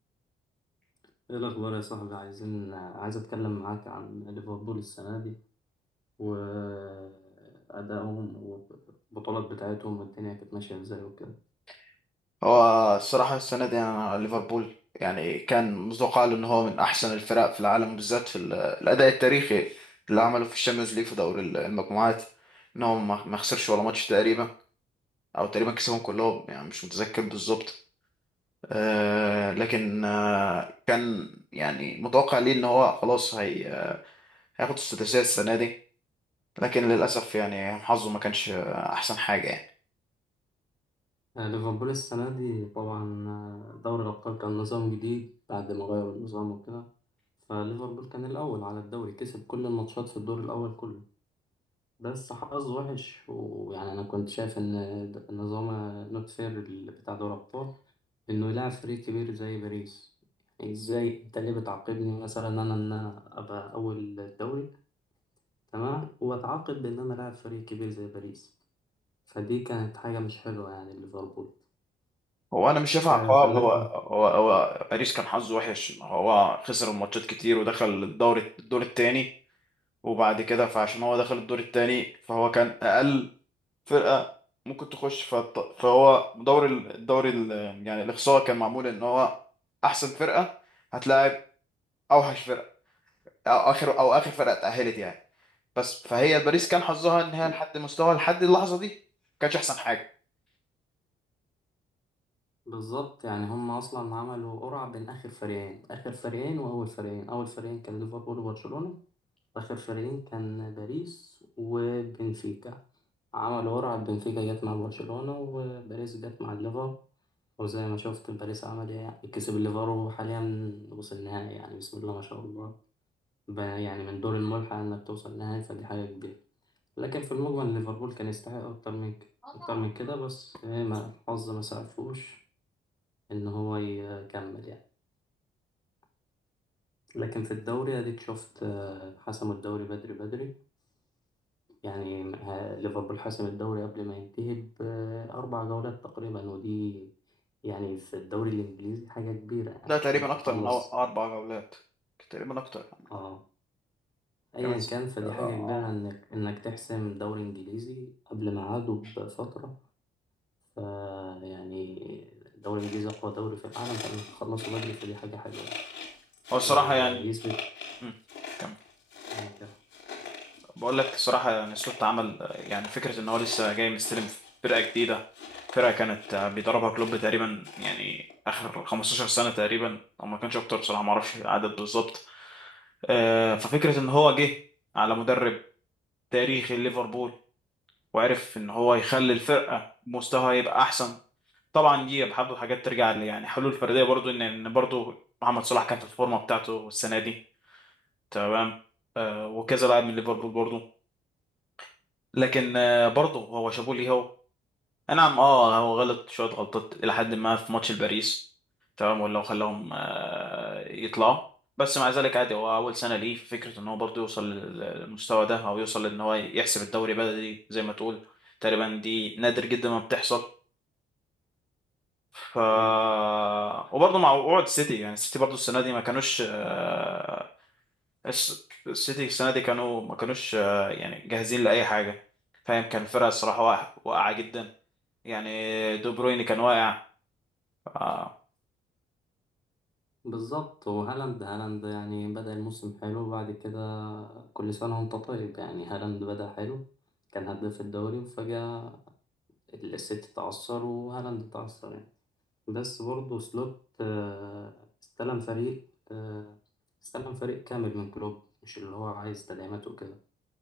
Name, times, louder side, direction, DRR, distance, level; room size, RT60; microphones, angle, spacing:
voice 1, 1.3-5.3 6.2-8.6 9.1-11.3 41.3-46.8 47.5-51.0 52.0-57.7 58.3-60.1 60.6-64.7 65.7-68.5 69.3-71.5 73.1-73.8 97.4-97.5 102.7-108.9 109.5-112.8 113.3-116.9 117.6-122.7 123.5-126.3 127.0-129.1 129.7-132.4 133.3-134.8 137.1-140.5 141.8-147.1 147.6-150.9 153.1-153.4 154.5-159.7 160.8-165.8 166.6-167.6 169.3-169.8 222.7-222.9 240.2-246.8 247.3-249.0 249.7-252.0 252.7-253.7 254.0-254.9 255.2-255.8 256.1-256.6 257.1-258.4 258.6-260.2, left 2 dB, 20° left, 4 dB, 2.8 m, -35 dB
voice 2, 12.4-14.7 15.0-22.1 22.5-24.5 25.3-27.6 28.7-34.1 34.6-35.7 36.6-39.6 72.5-78.4 78.7-79.3 80.0-83.3 83.9-84.2 84.7-89.3 89.8-90.5 91.0-91.3 92.1-92.6 93.4-95.1 95.8-98.9 99.4-100.0 129.4-129.7 149.9-151.6 152.3-152.8 154.6-154.8 155.3-155.8 166.5-167.2 168.0-168.1 168.6-168.7 170.8-175.2 175.7-180.0 180.2-182.8 183.1-184.5 184.9-185.6 186.3-187.3 188.1-191.1 191.7-195.1 195.4-197.4 197.7-197.8 198.3-198.7 199.2-200.8 201.8-201.9 202.3-204.2 205.1-208.4 209.0-211.4 211.8-218.2 218.6-220.4 222.3-227.4 228.2-228.5 228.9-232.1 232.7-234.7 235.2-237.0 237.9-238.3, left 1 dB, 5° left, 3 dB, 1.3 m, -26 dB
Crunching noises, 162.6-163.1 163.7-165.2 165.5-167.1 167.4-168.0 168.3-172.2 172.5-176.7 177.0-178.3, left 6 dB, 70° left, 3.4 m, -41 dB
14.0 x 5.0 x 4.6 m, 0.38 s
cardioid pair, 90°, 20 cm